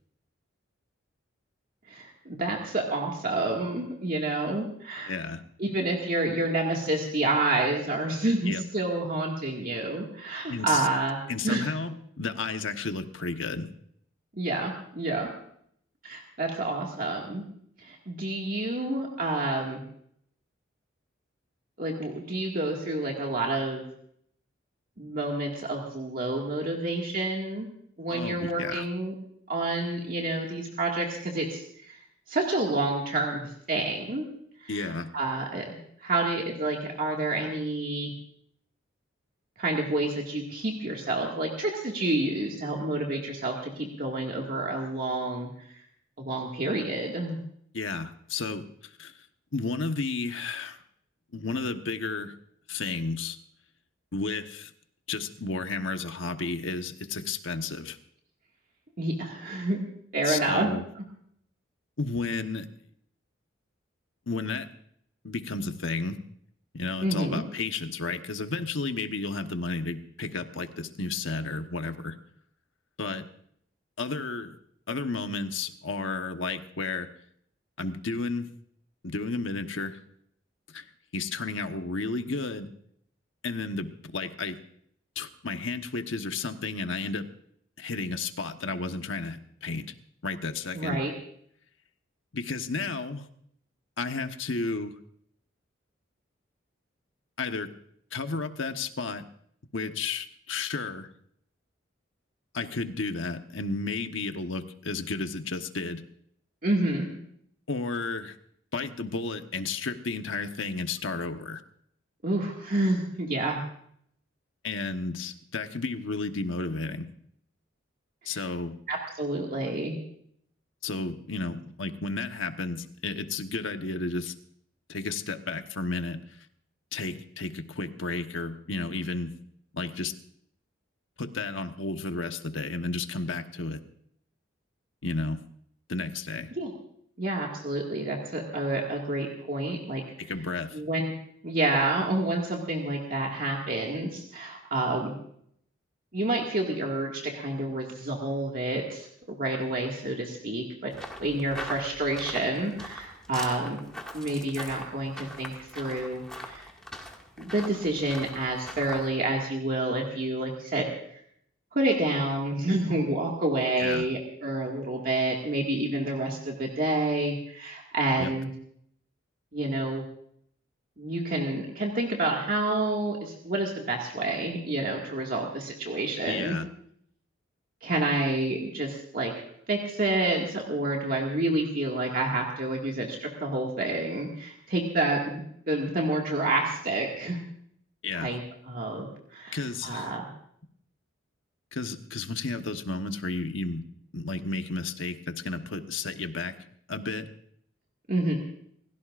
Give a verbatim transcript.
That's awesome, you know? Even if your your nemesis, the eyes, are s Yep. still haunting you. And s Uh and somehow, the eyes actually look pretty good. Yeah, yeah. That's awesome. Do you, um like, w do you go through, like, a lot of moments of low motivation when Oh, you're yeah. working on, you know, these projects? 'Cause it's such a long-term thing. Yeah. Uh, eh, how do y like, are there any kind of ways that you keep yourself like, tricks that you use to help motivate yourself to keep going over a long a long period? Yeah. So, one of the one of the bigger things with just Warhammer as a hobby is it's expensive. Yeah. Fair enough. So when when that becomes a thing, you know, it's all Mhm. about patience, right? 'Cause eventually, maybe you'll have the money to pick up, like, this new set or whatever. But other other moments are, like, where I'm doing doing a miniature, he's turning out really good, and then the like, I t my hand twitches or something, and I end up hitting a spot that I wasn't trying to paint right that second. Right. Because now I have to either cover up that spot, which, sure I could do that, and maybe it'll look as good as it just did Mhm. or bite the bullet and strip the entire thing and start over. Oof. Yeah. And that could be really demotivating. So Absolutely. so, you know, like, when that happens, i it's a good idea to just take a step back for a minute, take take a quick break or, you know, even, like, just put that on hold for the rest of the day and then just come back to it you know, the next day. Yeah. Yeah, absolutely, that's a a a great point, like, Take a breath. when yeah, when something like that happens, um, you might feel the urge to kinda resolve it right away, so to speak, but in your frustration, um, maybe you're not going to think through the decision as thoroughly as you will if you, like you said, put it down, walk Yeah. away for a little bit, maybe even the rest of the day, Yep. and, you know, you can can think about how is what is the best way, you know, to resolve the situation. Yeah. Can I just, like, fix it, or do I really feel like I have to, like you said, strip the whole thing, take that the the more drastic Yeah. type of, 'Cause uh 'cause 'cause once you have those moments where you you, like, make a mistake that's gonna put set you back a bit Mhm.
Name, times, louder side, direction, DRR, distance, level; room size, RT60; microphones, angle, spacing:
voice 1, 1.9-5.1 5.6-11.7 14.4-15.3 16.0-17.4 17.8-19.8 21.8-23.9 25.0-27.7 28.0-29.1 29.5-32.0 32.3-34.3 34.6-35.7 36.0-38.1 39.6-45.5 46.2-47.4 59.0-59.8 60.1-60.7 67.0-67.4 90.7-91.1 106.6-107.1 112.2-113.6 118.9-120.0 136.5-136.7 137.2-140.3 140.7-141.1 141.4-145.1 146.1-150.9 151.2-153.8 154.1-156.7 157.4-161.2 161.7-168.5 169.5-170.0 171.0-176.6 177.8-179.3 179.7-187.4 188.1-188.4 188.7-190.3 198.1-198.4, right 2 dB, 45° right, -1 dB, 2.0 m, -29 dB
voice 2, 5.1-5.4 8.5-8.6 10.5-10.9 11.3-13.7 28.1-28.9 34.7-35.1 47.7-49.2 49.5-50.8 51.3-52.3 52.7-53.4 54.1-54.7 55.1-58.0 60.2-60.8 62.0-62.7 64.3-64.7 65.2-66.2 66.7-72.2 73.0-73.3 74.0-74.6 74.9-77.1 77.8-78.5 79.0-80.0 80.7-80.8 81.1-82.7 83.4-84.6 85.2-87.3 87.8-89.9 90.2-91.0 92.3-93.3 94.0-94.9 97.4-97.7 98.1-99.3 99.7-101.1 102.5-106.0 107.7-108.4 108.7-111.6 114.6-117.1 118.2-118.8 120.8-124.3 124.9-126.5 126.9-129.3 129.7-130.1 131.2-133.8 135.0-135.4 135.9-136.5 140.2-140.8 163.8-164.1 168.2-168.3 176.3-176.7 188.0-188.3 189.5-190.2 191.7-193.8 194.1-196.5 196.9-197.3, left 3 dB, 80° left, 7 dB, 1.2 m, -32 dB
sound 1, 150.9-159.1, left 1 dB, 5° left, 2.0 m, -42 dB
29.0 x 16.5 x 2.5 m, 0.66 s
head